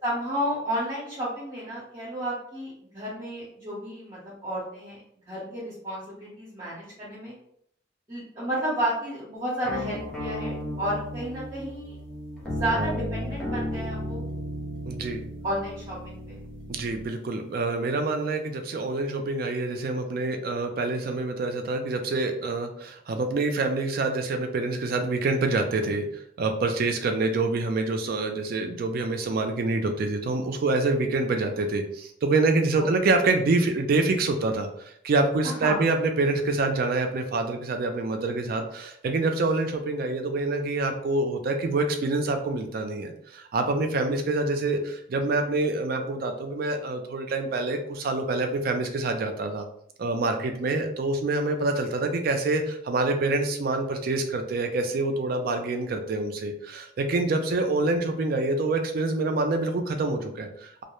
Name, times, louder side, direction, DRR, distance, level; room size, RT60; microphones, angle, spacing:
voice 1, 0.0-5.0 5.3-7.3 8.1-12.0 12.5-14.2 15.4-16.4 32.8-32.9 35.4-35.9, equal, 25° right, -9 dB, 0.8 m, -32 dB
sound 1, 9.6-17.1, equal, 5° left, 0.5 m, -34 dB
voice 2, 14.8-15.2 16.7-49.6 50.0-60.8, right 3 dB, 50° right, 6 dB, 0.3 m, -26 dB
2.2 x 2.0 x 3.0 m, 0.70 s
head